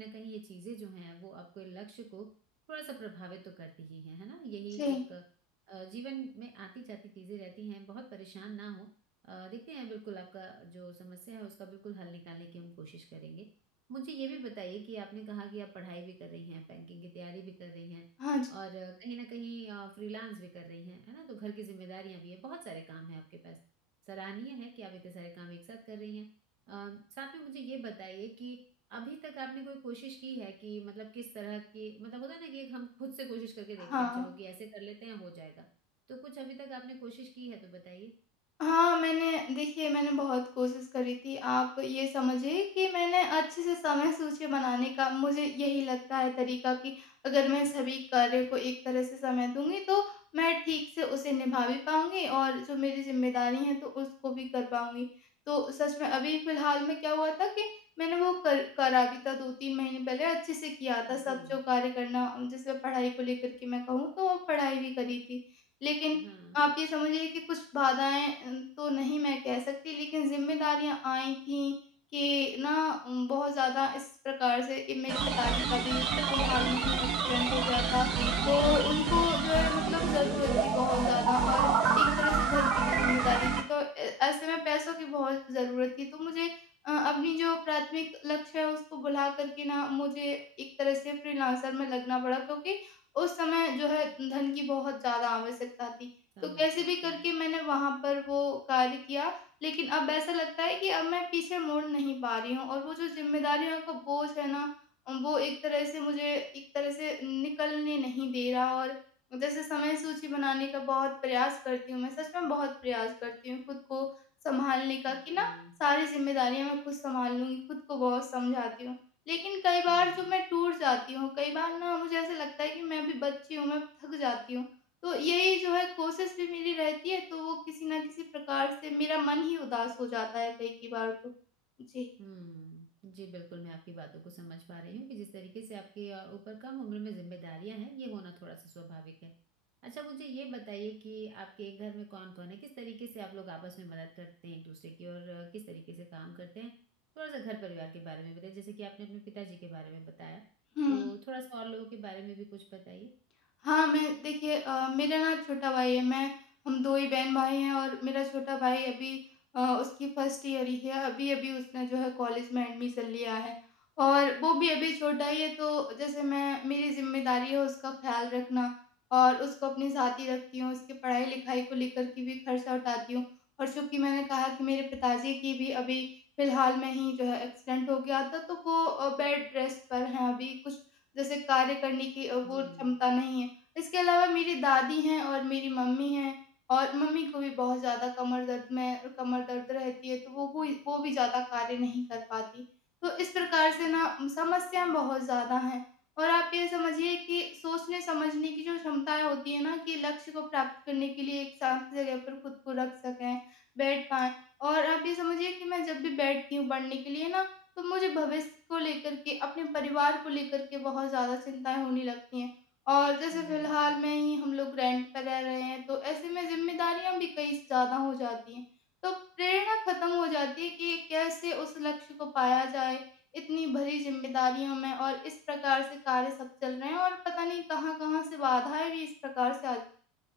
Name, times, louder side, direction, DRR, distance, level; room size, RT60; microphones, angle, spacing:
voice 1, 0.0-2.3 2.7-5.2 5.7-8.9 9.2-13.5 13.9-18.0 18.5-23.6 24.1-26.3 26.7-28.6 28.9-35.7 36.1-38.1 61.1-61.6 66.1-66.6 96.4-96.6 97.0-97.2 115.1-115.7 119.9-120.2 132.2-139.3 139.8-146.7 147.2-150.4 150.9-153.1 182.4-182.9 213.3-213.7, right 5 dB, 55° right, 4 dB, 0.8 m, -44 dB
voice 2, 33.9-34.3 38.6-55.1 55.5-57.7 58.0-65.4 65.8-66.2 66.5-71.7 72.1-78.1 78.4-81.7 82.0-86.5 86.8-90.4 90.8-96.1 96.4-99.3 99.6-104.7 105.1-106.4 106.7-108.9 109.3-114.1 114.4-115.5 115.8-118.9 119.3-124.6 125.0-131.1 131.9-132.1 150.8-151.1 153.6-156.3 156.6-159.2 159.5-163.5 164.0-168.7 169.1-170.8 171.0-173.2 173.6-176.0 176.4-180.8 181.1-183.5 183.8-186.3 186.7-192.6 193.0-195.8 196.2-203.4 203.8-204.3 204.6-207.5 207.8-208.4 208.7-212.5 212.9-218.6 219.0-223.0 223.3-226.3 226.6-229.1 229.4-229.8, left 5 dB, 35° left, 4 dB, 0.7 m, -31 dB
Sad Robot, 75.1-83.6, right 6 dB, 35° right, 0.4 m, -29 dB
3.3 x 2.7 x 4.3 m, 0.43 s
supercardioid pair, 150°, 0 cm